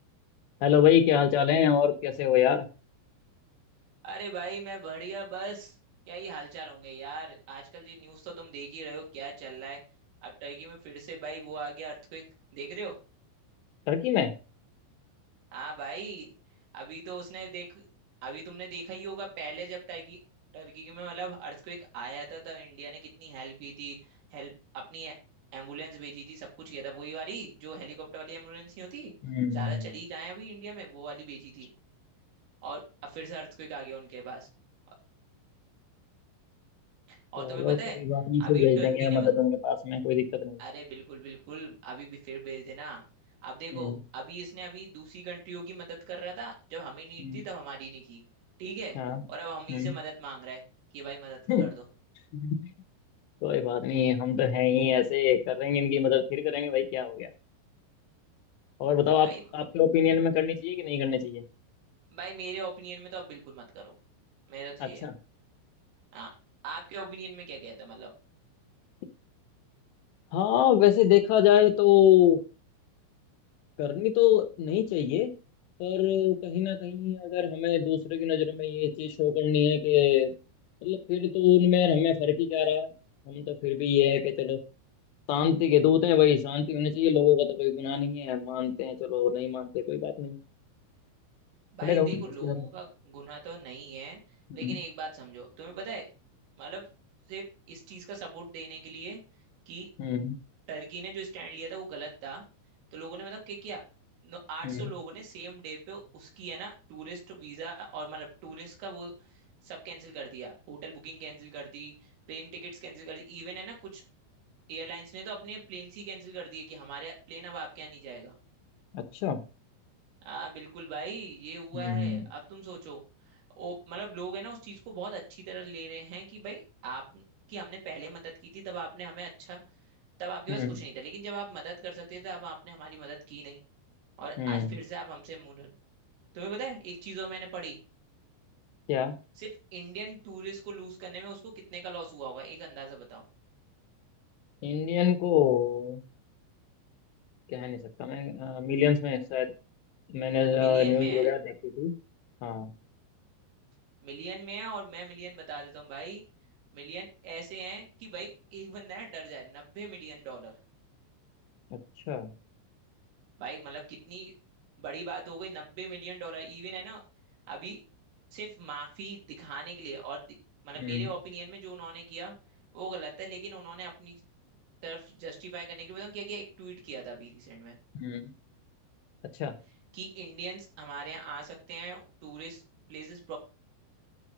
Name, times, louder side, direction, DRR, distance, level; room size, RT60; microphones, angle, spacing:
voice 1, 0.6-2.7 13.9-14.3 29.2-29.9 37.4-40.6 43.7-44.0 47.2-47.4 49.0-49.2 49.7-49.9 51.5-51.7 52.3-52.7 53.4-57.3 58.8-61.4 64.8-65.1 70.3-72.4 73.8-75.3 75.8-80.3 80.8-82.9 83.3-84.6 85.3-90.4 91.8-92.7 94.6-94.8 100.0-100.4 104.6-104.9 118.9-119.4 121.7-122.2 130.5-130.8 134.4-134.8 138.9-139.1 144.6-146.0 147.5-149.5 150.1-151.9 152.4-152.7 161.7-161.8 162.1-162.3 170.8-171.1 177.9-178.3 179.4-179.5, left 10 dB, 70° left, 9 dB, 3.0 m, -25 dB
voice 2, 4.0-5.8 6.1-9.8 10.2-12.2 12.5-13.0 15.5-16.3 16.7-17.8 18.2-20.2 20.5-25.1 25.5-29.1 29.5-31.7 32.6-34.5 37.1-38.0 38.4-39.3 40.6-43.0 43.4-48.2 48.6-49.0 49.3-50.6 50.9-51.8 59.2-59.5 62.1-63.9 64.5-65.0 66.1-66.3 66.6-68.1 91.7-94.2 94.6-96.1 96.6-96.9 97.3-99.2 99.7-99.9 100.7-102.5 102.9-103.8 104.2-114.0 114.7-118.4 120.3-123.0 123.3-127.2 127.5-129.6 130.2-133.6 134.2-135.7 136.4-137.8 139.4-143.2 150.6-151.2 154.0-156.2 156.7-160.5 163.4-164.3 164.8-167.0 167.5-167.8 168.3-170.3 170.7-172.4 172.7-174.2 174.8-177.8 179.9-182.6 182.9-183.4, right 4 dB, 80° right, 0 dB, 5.9 m, -41 dB
12.5 x 5.9 x 5.3 m, 0.34 s
omnidirectional pair, 5.8 m